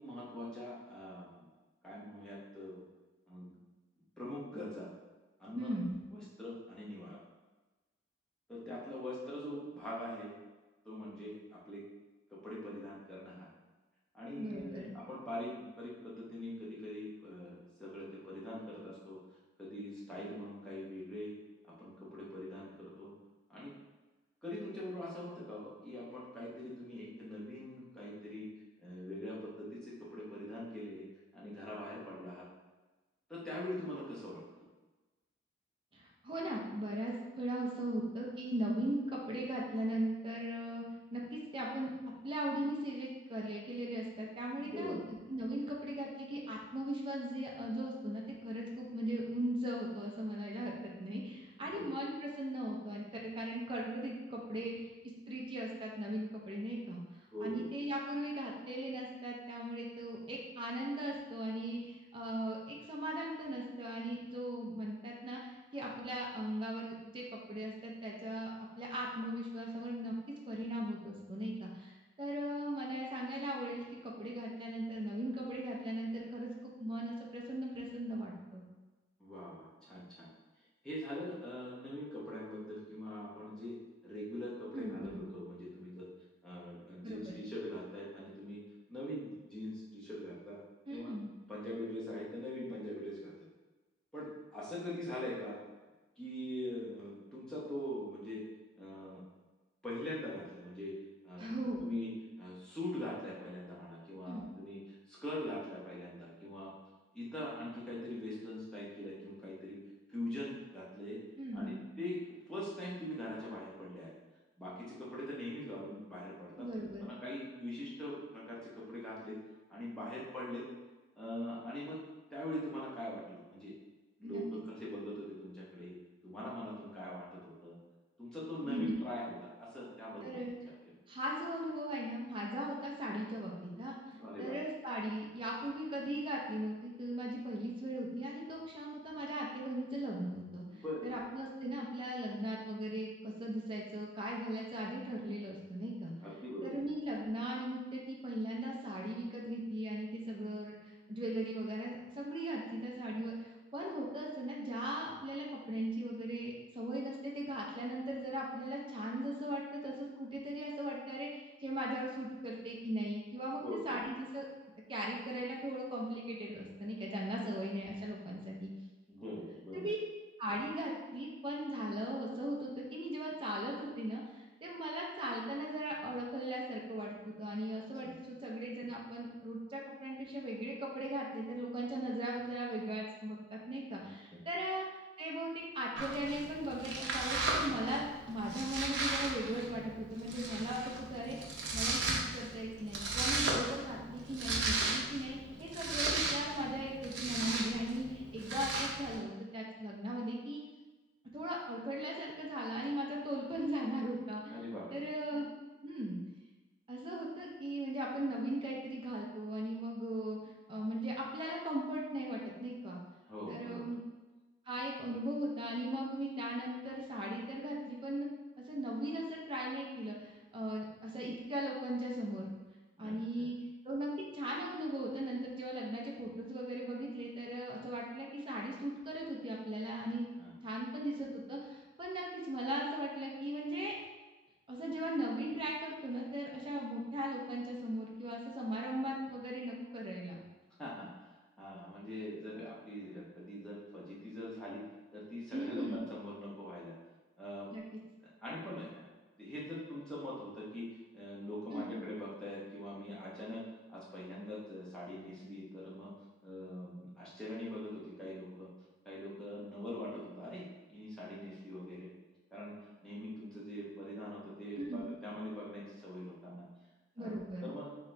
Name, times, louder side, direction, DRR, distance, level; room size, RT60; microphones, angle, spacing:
voice 1, 0.0-1.5 1.8-2.8 3.3-3.5 4.2-4.9 5.4-5.7 6.1-7.2 8.5-10.3 10.8-11.8 12.3-13.5 14.1-19.2 19.6-21.3 21.6-23.1 23.5-23.7 24.4-28.5 28.8-31.1 31.3-32.4 33.3-34.4 44.6-45.0 51.2-51.9 57.3-57.7 79.2-80.3 80.8-83.8 84.0-86.1 86.4-88.6 88.9-90.6 90.9-91.1 91.5-93.3 94.1-95.6 96.2-98.4 98.8-99.2 99.8-100.9 101.2-102.1 102.4-104.8 105.1-106.7 107.1-109.8 110.1-111.2 111.5-114.1 114.6-116.7 117.0-119.4 119.7-120.6 121.1-122.0 122.3-123.7 124.2-125.9 126.2-127.8 128.2-130.3 130.6-130.9 134.1-134.5 140.7-141.2 146.2-146.7 163.5-164.0 167.4-167.5 169.1-169.8 178.0-178.1 183.9-184.4 204.5-205.0 213.2-213.9 223.0-223.2 230.4-230.6 240.8-241.1 241.6-244.8 245.1-246.9 247.4-247.7 248.4-249.1 249.4-250.9 251.1-253.6 253.9-256.1 256.4-258.7 259.0-262.1 262.5-262.8 263.0-266.7 267.2-267.9, left 1 dB, 5° left, -8 dB, 1.0 m, -43 dB
voice 2, 5.6-6.0 14.3-14.9 35.9-40.8 41.1-41.9 42.2-45.0 45.3-54.9 55.3-57.0 57.4-68.5 68.8-71.9 72.2-78.6 84.7-85.2 87.0-87.3 90.9-91.3 101.4-101.8 104.3-104.5 111.4-111.9 116.6-117.1 124.2-124.4 128.7-128.9 130.2-130.6 131.1-133.5 133.8-146.1 146.6-164.5 164.9-168.7 169.7-170.0 170.4-184.9 185.2-200.6 201.3-204.6 204.9-205.5 205.8-206.2 206.9-213.0 213.5-214.0 214.7-218.3 218.7-222.5 223.0-223.5 223.8-230.3 230.6-233.9 234.7-240.4 245.5-246.0 247.7-247.8 251.7-252.0 264.8-265.0 267.2-267.7, right 1 dB, 30° right, -1 dB, 0.6 m, -39 dB
Domestic sounds home sounds, 185.9-199.2, right 2 dB, 80° right, 0.7 m, -36 dB
3.8 x 2.9 x 3.3 m, 1.2 s
head